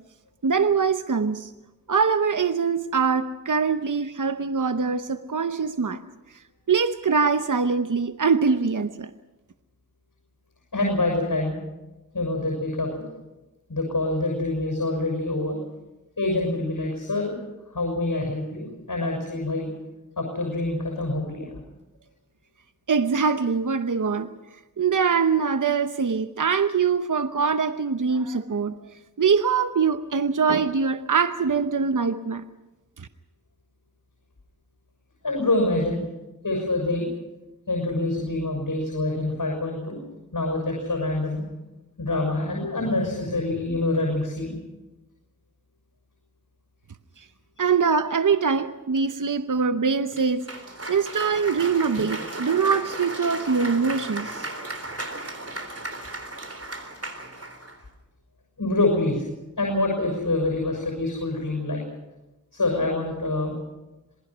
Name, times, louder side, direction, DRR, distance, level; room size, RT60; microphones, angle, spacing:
voice 1, 0.4-1.5 1.9-6.0 6.7-9.1 22.9-24.3 24.8-28.8 29.2-32.4 33.0-33.1 47.2-47.3 47.6-50.5 50.9-54.8, right 5 dB, 65° right, 9 dB, 0.9 m, -23 dB
voice 2, 10.7-11.6 12.1-13.1 13.7-15.6 16.2-17.4 17.7-19.7 20.2-21.5 35.2-36.0 36.4-37.1 37.7-40.0 40.3-41.4 42.0-44.6 58.6-59.2 59.6-61.8 62.5-63.6, left 2 dB, 75° left, 0 dB, 6.4 m, -26 dB
Cheering / Applause, 50.1-57.8, right 2 dB, 45° right, 3.8 m, -35 dB
27.0 x 19.5 x 6.2 m, 1.1 s
wide cardioid pair, 45°, 33 cm